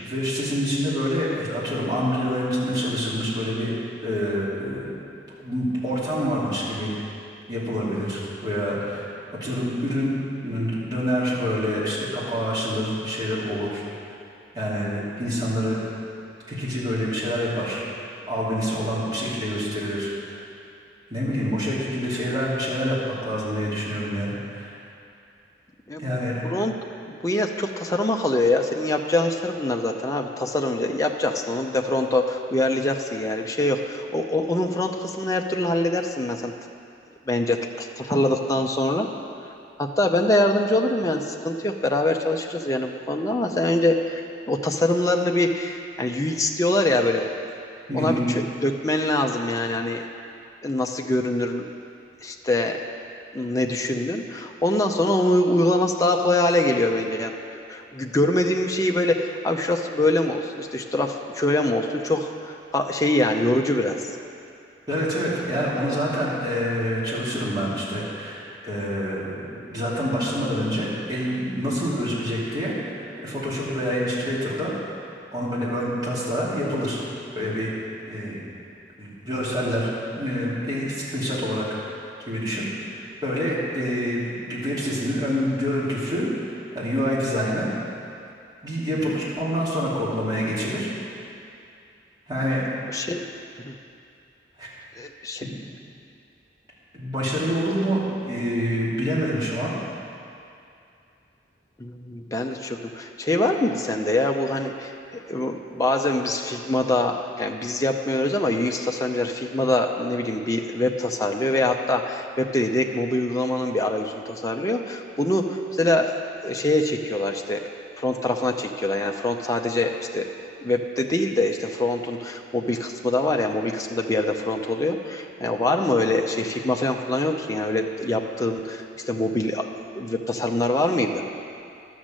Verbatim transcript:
Ve sitesin içinde böyle atıyorum Android öğrentimde çalışılmış böyle bir e, ortam varmış gibi yapılabilir. Veya atıyorum ürün döner böyle işte kapağı açılır, şeyler olur. Yani insanları tüketici böyle bir şeyler yapar. Albenisi olan bir şekilde gösterilir. Ne bileyim o şekilde şeyler, şeyler yapmak lazım diye düşünüyorum yani. Ya, yani bunun, bu yine çok tasarıma kalıyor ya. Senin yapacağın işler bunlar zaten abi. Tasarımcı yapacaksın onu, bir de fronta uyarlayacaksın yani, bir şey yok. O, o, onun front kısmını her türlü halledersin mesela. Bence tasarladıktan sonra. Hatta ben de yardımcı olurum yani, sıkıntı yok. Beraber çalışırız yani bu konuda, ama sen önce o tasarımlarını bir, yani U X diyorlar ya böyle, ona hmm. bir dökmen lazım yani, hani nasıl görünür, işte ne düşündün. Ondan sonra onun uygulaması daha kolay hale geliyor bence yani. Görmediğim bir şeyi böyle, abi şurası böyle mi olsun, işte şu taraf şöyle mi olsun, çok şey yani, yorucu biraz. Evet evet, yani onu zaten e, çalışırım ben işte. E, zaten başlamadan önce e, nasıl gözükecek diye Photoshop veya Illustrator'da onu böyle böyle taslağı yapılır. Böyle bir e, görseller, e, screenshot olarak gibi düşün. Böyle e, web sitesinin ön görüntüsü, yani U I design'ı bir yapılır. Ondan sonra kodlamaya geçilir. Yani şey, şey başarılı olur mu e, bilemedim şu an. Ben de çok şey var mıydı sende ya, bu hani bazen biz Figma'da, yani biz yapmıyoruz ama U X tasarımcılar Figma'da ne bileyim bir web tasarlıyor veya hatta web değil, direkt mobil uygulamanın bir arayüzünü tasarlıyor. Bunu mesela şeye çekiyorlar, işte front tarafına çekiyorlar. Yani front sadece işte webde değil de işte front'un mobil kısmı da var ya, mobil kısmı da bir yerde front oluyor. Yani var mı öyle şey, Figma falan kullanıyor musun? Yani öyle yaptığın işte mobil web tasarımlar var mıydı?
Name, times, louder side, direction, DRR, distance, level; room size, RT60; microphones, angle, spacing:
voice 1, 0.0-3.7 4.0-4.9 5.4-7.0 7.5-13.8 14.5-15.8 16.5-17.8 18.3-20.4 21.1-24.7 26.0-26.4 47.9-48.2 64.9-72.7 73.2-74.7 75.3-77.0 77.3-77.7 78.1-78.4 79.0-81.9 82.3-87.7 88.6-90.9 92.3-92.6 94.6-94.7 96.9-99.7, equal, 25° right, -8 dB, 2.6 m, -27 dB
voice 2, 27.1-36.5 37.3-39.1 39.8-47.3 47.9-50.0 50.6-51.7 52.2-52.8 53.3-57.3 57.7-64.0 92.9-93.2 93.6-93.7 95.0-95.4 101.8-116.2 116.4-117.6 118.0-120.3 120.6-129.7 130.0-131.2, left 1 dB, 20° left, 2 dB, 0.6 m, -24 dB
12.0 x 6.3 x 7.5 m, 2.6 s
head